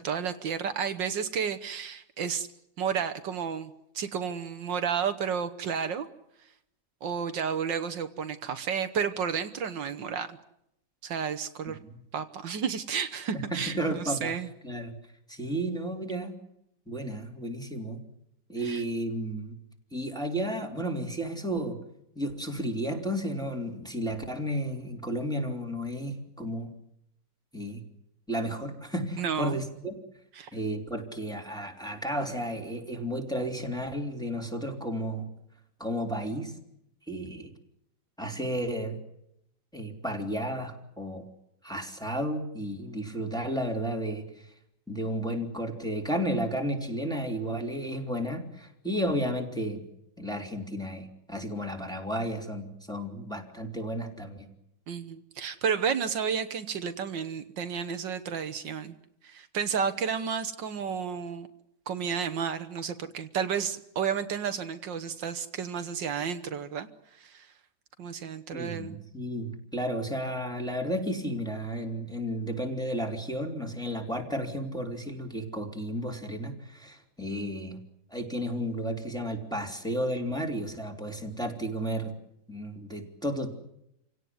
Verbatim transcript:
toda la tierra. Hay veces que es mora, como, sí, como un morado, pero claro, o ya luego se pone café, pero por dentro no es morado. O sea, es color papa. Color No papa, sé. claro. Sí, no, mira, buena, buenísimo. Eh, y allá, bueno, me decías eso, yo sufriría entonces, ¿no? Si la carne en Colombia no, no es como eh, la mejor, por No. decirlo, eh, porque a- a- acá, o sea, e- es, muy tradicional de nosotros como, como país eh, hacer eh, parrilladas o asado y disfrutar, la verdad, de, de un buen corte de carne. La carne chilena igual es, es buena y obviamente la argentina, es, así como la paraguaya, son, son bastante buenas también. Ujú. Pero ve, no sabía que en Chile también tenían eso de tradición. Pensaba que era más como comida de mar, no sé por qué. Tal vez, obviamente en la zona en que vos estás, que es más hacia adentro, ¿verdad? Como hacia adentro Sí, del... sí, claro, o sea, la verdad es que sí, mira, en, en- depende de la región, no sé, en la cuarta región, por decirlo, que es Coquimbo, Serena, eh, ahí tienes un lugar que se llama el Paseo del Mar y, o sea, puedes sentarte y comer mm, de todo,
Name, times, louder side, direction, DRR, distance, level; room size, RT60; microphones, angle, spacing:
voice 1, 0.0-2.5 2.8-6.1 7.0-10.4 11.0-11.8 12.1-14.5 18.6-18.8 29.2-29.6 30.3-30.5 54.9-59.0 59.2-61.5 61.9-67.5 68.0-69.0, right 7 dB, 75° right, 9 dB, 1.9 m, -32 dB
voice 2, 13.5-14.3 14.6-14.9 15.3-16.3 16.9-18.0 18.5-19.6 19.9-21.8 22.1-26.7 27.5-27.8 28.3-29.9 30.5-35.3 35.8-36.5 37.1-37.5 38.2-39.0 39.7-41.2 41.6-44.2 44.9-49.8 50.2-54.5 68.5-77.8 78.1-82.1 82.5-83.5, equal, ahead, 2 dB, 3.3 m, -33 dB
27.5 x 17.5 x 9.6 m, 0.79 s
omnidirectional pair, 2.0 m